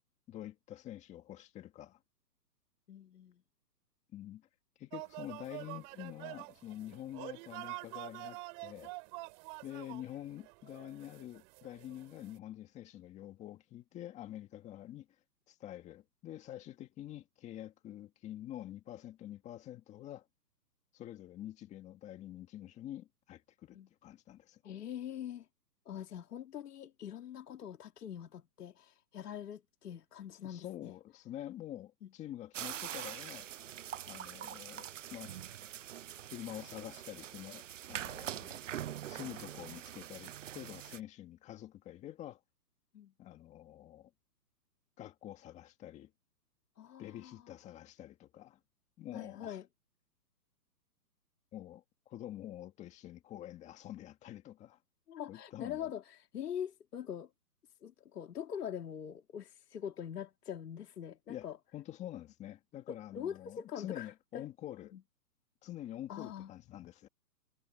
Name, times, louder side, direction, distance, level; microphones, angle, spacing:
voice 1, 0.3-2.0 4.1-4.5 4.8-8.9 9.6-15.1 15.5-20.3 20.9-24.6 30.4-33.5 34.1-35.4 36.3-38.6 39.0-42.4 43.2-44.1 45.0-46.1 47.0-48.6 49.0-49.6 51.5-54.8 55.3-55.9 61.3-61.5 61.7-65.0 65.6-67.1, left 13 dB, 15° left, 1.9 m, -47 dB
voice 2, 2.9-3.4 23.7-23.9 24.6-25.5 25.9-30.9 32.0-32.1 42.9-43.1 46.8-47.3 49.1-49.6 55.1-57.3 57.8-61.6 62.9-64.4 64.9-65.0 66.1-66.5, left 9 dB, 65° left, 2.3 m, -43 dB
sound 1, 4.9-12.4, right 29 dB, 30° right, 4.3 m, -47 dB
sound 2, 32.5-41.0, right 11 dB, 50° right, 0.5 m, -44 dB
hypercardioid pair, 155°, 50 cm